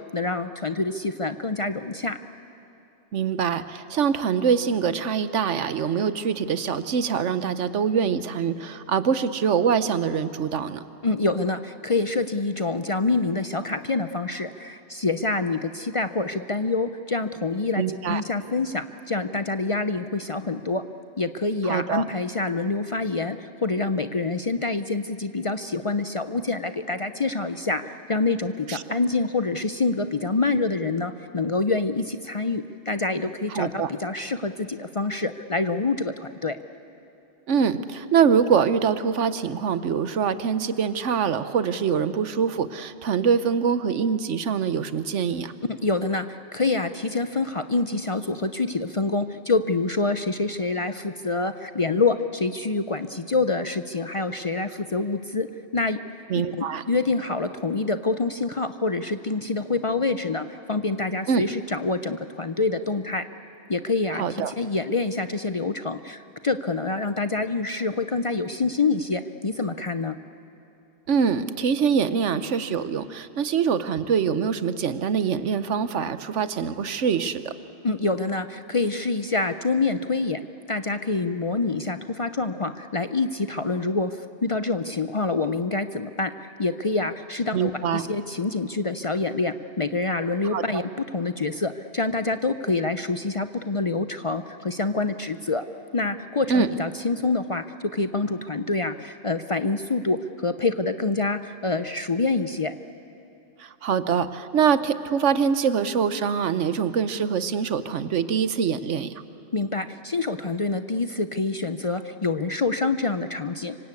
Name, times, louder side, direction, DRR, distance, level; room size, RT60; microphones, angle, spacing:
voice 1, 0.0-2.2 11.0-17.8 18.1-20.9 21.2-36.6 45.7-56.0 56.6-63.3 63.7-70.2 77.8-86.3 86.6-95.6 95.9-97.6 97.9-102.7 109.5-113.8, left 3 dB, 35° left, 10 dB, 0.5 m, -26 dB
voice 2, 3.1-10.8 17.8-18.2 21.6-22.0 28.7-28.8 33.5-33.9 37.5-45.5 56.3-56.8 61.3-61.5 64.2-64.5 71.1-77.5 87.5-88.1 90.5-90.8 96.5-96.7 103.6-109.1, right 7 dB, 85° right, 13 dB, 1.2 m, -24 dB
26.5 x 25.0 x 8.4 m, 2.7 s
omnidirectional pair, 1.2 m